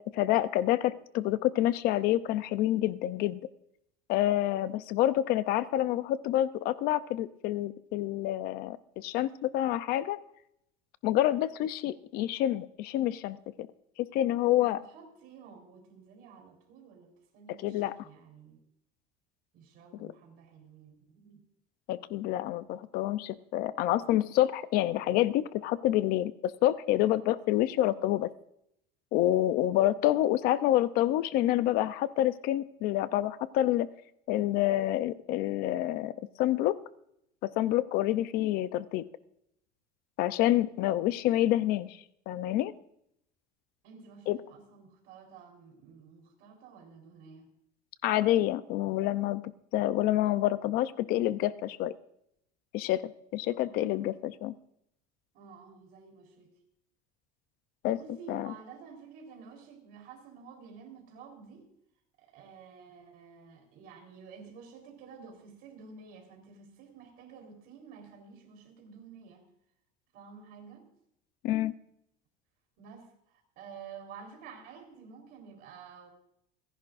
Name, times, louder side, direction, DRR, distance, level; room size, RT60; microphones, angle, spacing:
voice 1, 0.1-3.4 4.1-10.2 11.0-13.7 14.1-14.8 17.6-17.9 20.0-20.1 21.9-28.3 29.1-33.9 34.3-36.1 36.4-36.8 37.4-39.0 40.2-42.0 42.3-42.7 44.3-44.4 48.0-49.4 49.7-51.9 52.7-54.5 57.8-58.0 58.3-58.5 71.4-71.7, left 14 dB, 55° left, 14 dB, 0.6 m, -28 dB
voice 2, 14.6-18.6 19.5-21.4 43.8-47.5 53.5-54.1 55.3-56.5 57.9-61.7 62.2-69.5 70.1-70.9 72.8-76.1, right 6 dB, 55° right, 3 dB, 4.0 m, -51 dB
29.0 x 11.0 x 2.6 m, 0.76 s
cardioid pair, 175°, 19 cm